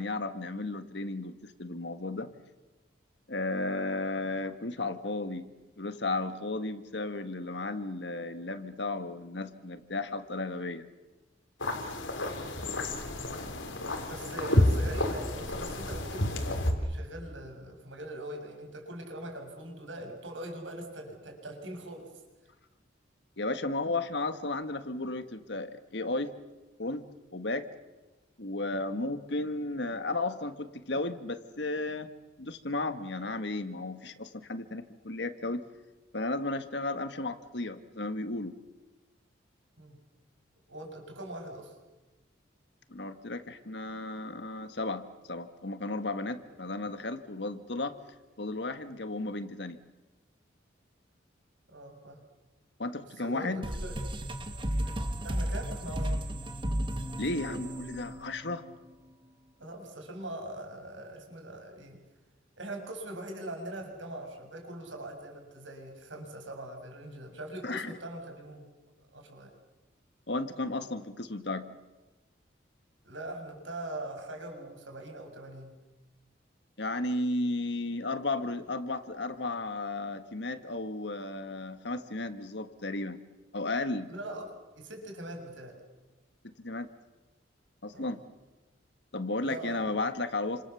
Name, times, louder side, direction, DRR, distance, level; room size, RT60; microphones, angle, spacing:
voice 1, 0.0-2.3 3.3-5.5 5.8-10.8 23.4-26.3 26.8-27.1 27.3-27.7 28.4-32.1 32.4-35.6 36.1-38.5 42.9-47.9 48.4-49.8 52.8-53.6 57.2-58.6 67.6-67.9 70.3-71.7 76.8-83.2 83.5-84.1 86.6-86.9 87.8-88.2 89.1-90.6, left 2 dB, 65° left, 10 dB, 1.7 m, -34 dB
sound 1, 11.6-16.7, left 1 dB, 85° left, 3.6 m, -30 dB
voice 2, 14.1-22.2 39.8-40.0 40.7-41.8 51.7-52.3 53.2-54.0 54.8-56.3 59.6-62.0 62.6-68.7 69.1-69.5 73.0-75.8 84.1-84.5 84.7-85.8 87.9-88.1 89.4-90.0, right 1 dB, 80° right, 3 dB, 6.8 m, -42 dB
sound 2, 53.6-58.9, right 1 dB, 25° right, 1.8 m, -34 dB
30.0 x 26.5 x 7.1 m, 1.1 s
head